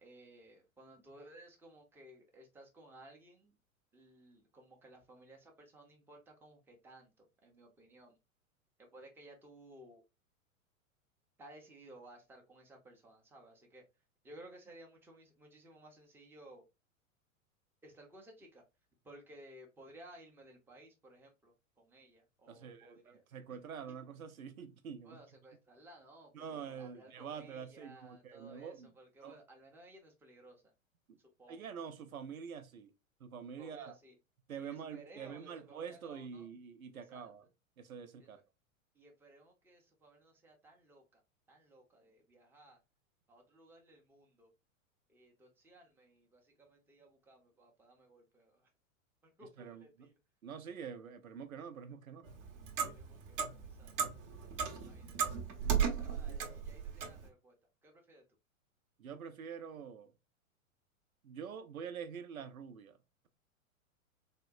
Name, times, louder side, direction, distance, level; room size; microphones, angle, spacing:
voice 1, 0.0-3.6 3.9-8.2 8.8-10.0 11.4-13.8 14.2-16.6 17.8-18.6 19.0-23.2 23.5-23.6 25.0-30.7 31.4-31.6 33.6-34.1 34.6-36.5 37.1-37.3 38.9-41.2 41.5-42.8 43.3-44.5 45.1-48.7 49.2-50.1 52.8-53.9 54.8-55.2 56.0-57.5 57.8-58.2, right 1 dB, 5° right, 0.6 m, -58 dB
voice 2, 22.5-25.2 26.3-28.9 29.2-29.4 31.1-31.2 31.5-32.9 33.2-34.0 34.5-37.5 37.8-38.4 49.6-50.1 50.4-52.3 59.0-60.1 61.2-63.0, right 7 dB, 85° right, 0.6 m, -46 dB
Clock, 52.2-57.2, right 7 dB, 40° right, 0.8 m, -36 dB
3.6 x 2.1 x 2.5 m
figure-of-eight pair, 100°, 41 cm